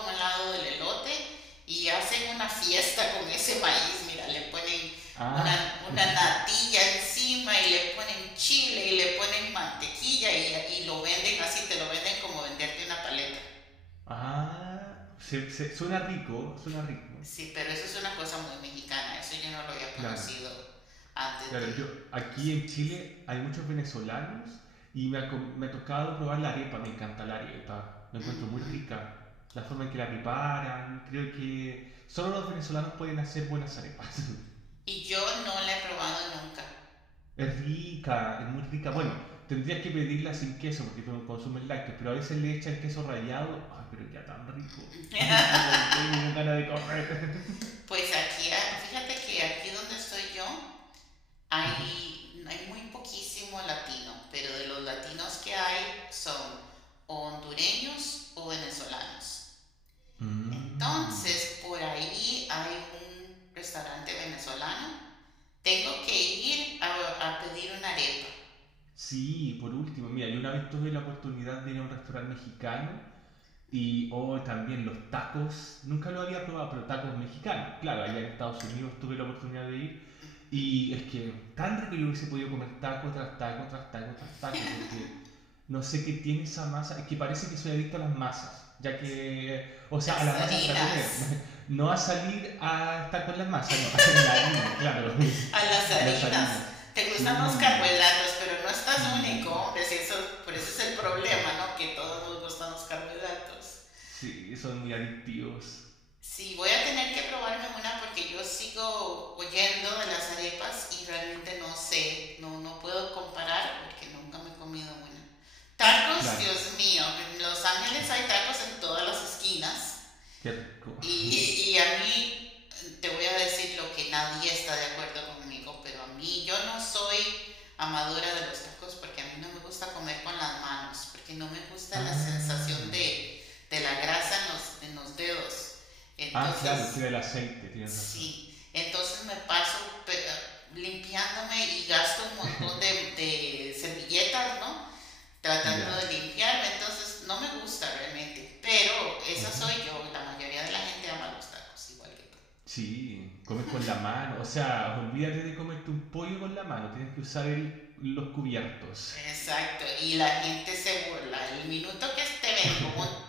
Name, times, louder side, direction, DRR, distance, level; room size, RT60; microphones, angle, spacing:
voice 1, 0.0-13.4 17.3-20.5 20.9-21.5 28.2-28.8 34.9-36.7 44.9-46.0 47.9-50.6 51.5-56.6 57.1-59.4 60.5-63.3 63.5-64.9 65.6-68.3 80.2-80.3 84.2-85.1 90.1-91.0 93.7-94.6 95.2-96.5 96.9-104.2 106.2-113.7 114.0-120.0 120.2-120.5 121.0-122.3 122.7-136.7 137.9-140.4 140.7-152.1 153.7-153.9 159.1-163.1, left 3 dB, 65° left, 0 dB, 0.9 m, -31 dB
voice 2, 5.2-6.1 14.1-17.3 19.9-20.3 21.5-29.1 29.5-34.4 37.4-44.9 45.2-47.7 51.6-51.9 60.2-61.3 69.0-73.0 73.7-85.1 85.7-96.6 97.1-97.9 98.8-99.6 100.6-100.7 102.1-102.3 104.0-105.8 116.2-116.5 117.8-118.0 120.4-121.3 131.9-133.0 136.3-138.3 142.4-142.7 145.6-146.0 149.4-149.7 152.7-159.2 162.6-163.1, right 5 dB, 65° right, 0 dB, 0.3 m, -34 dB
4.4 x 2.4 x 3.4 m, 1.1 s
supercardioid pair, 60°, 0 cm